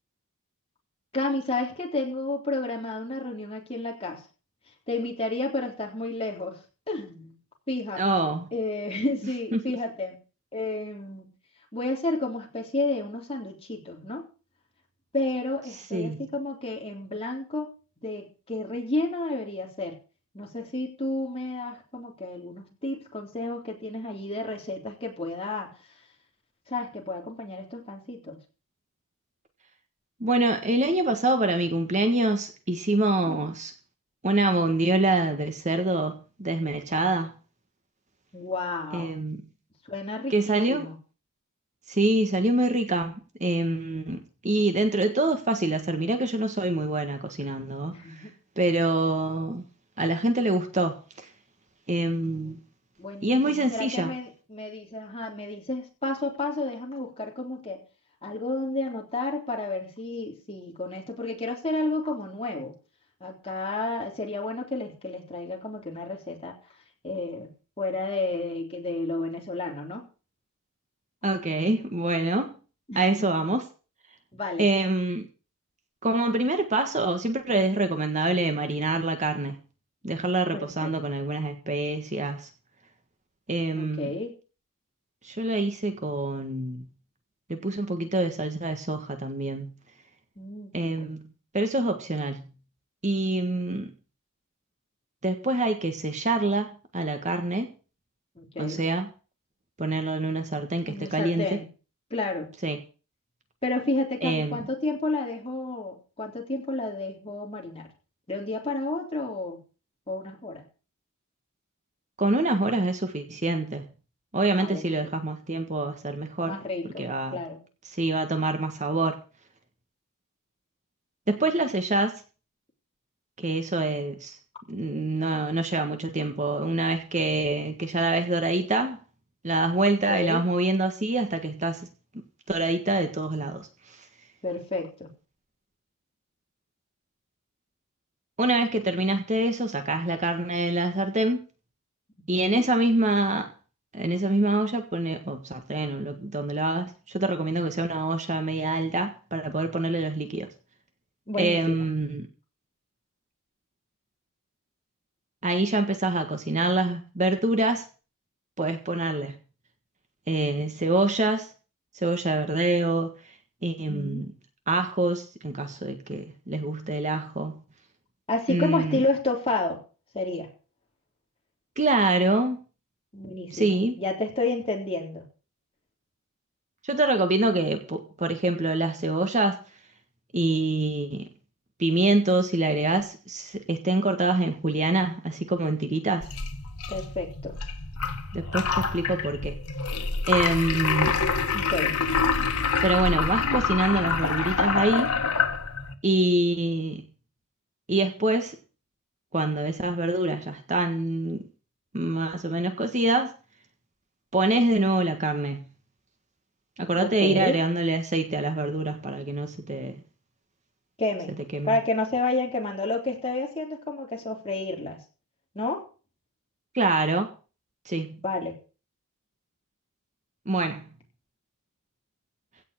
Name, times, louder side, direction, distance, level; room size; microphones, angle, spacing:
voice 1, 1.1-4.2 4.9-6.6 6.9-7.4 7.7-8.0 8.5-10.2 10.5-11.3 11.7-14.2 15.1-17.7 18.0-20.0 20.3-25.7 26.7-28.4 33.3-33.5 38.3-39.1 39.9-41.0 47.9-48.3 52.4-52.6 53.0-57.8 58.2-62.7 63.2-66.6 67.0-67.5 67.8-70.1 72.9-73.4 74.3-74.7 80.5-80.9 83.7-84.3 90.4-91.1 98.4-98.8 100.8-101.7 102.1-102.5 103.6-107.9 108.3-109.6 110.1-110.6 114.6-115.2 116.4-117.6 130.1-130.4 134.4-135.1 142.3-142.6 151.3-151.9 163.8-164.3 168.3-169.8 170.1-170.5 173.1-175.2 186.9-187.6 191.5-191.9 206.9-207.6 211.0-211.4 211.7-215.0 215.5-215.8 218.2-218.5, left 2 dB, 25° left, 3.7 m, -31 dB
voice 2, 8.0-8.5 9.5-9.6 15.9-16.3 30.2-33.7 34.2-37.3 38.9-39.5 40.3-40.9 41.9-48.3 48.6-49.6 50.0-51.3 51.9-52.6 53.2-54.1 71.2-72.5 72.9-73.6 74.6-75.3 76.0-79.6 80.0-82.5 83.5-84.1 85.2-86.9 87.5-89.7 90.7-92.4 93.0-93.9 95.2-97.7 98.6-99.1 99.8-101.5 102.6-102.8 104.2-104.6 112.2-113.9 114.3-116.6 117.0-117.4 117.9-119.2 121.3-122.1 123.4-124.4 124.7-129.0 129.4-131.9 132.5-133.7 138.4-141.4 142.3-143.5 143.9-150.5 151.4-152.3 155.4-157.8 158.6-159.4 160.3-161.5 162.0-163.1 163.6-164.3 164.7-167.6 168.5-169.0 171.8-172.6 173.5-173.9 176.8-179.6 180.3-181.3 181.8-186.3 188.3-189.6 190.3-191.3 192.8-195.1 196.0-197.1 197.9-198.6 199.3-201.5 201.9-203.3 204.3-205.6 206.8-210.0 211.5-211.8 216.7-217.3 217.8-218.2 220.4-220.9, right 2 dB, 30° right, 1.6 m, -26 dB
sound 1, 186.2-195.9, left 5 dB, 85° left, 1.7 m, -26 dB
16.5 x 5.7 x 8.6 m
head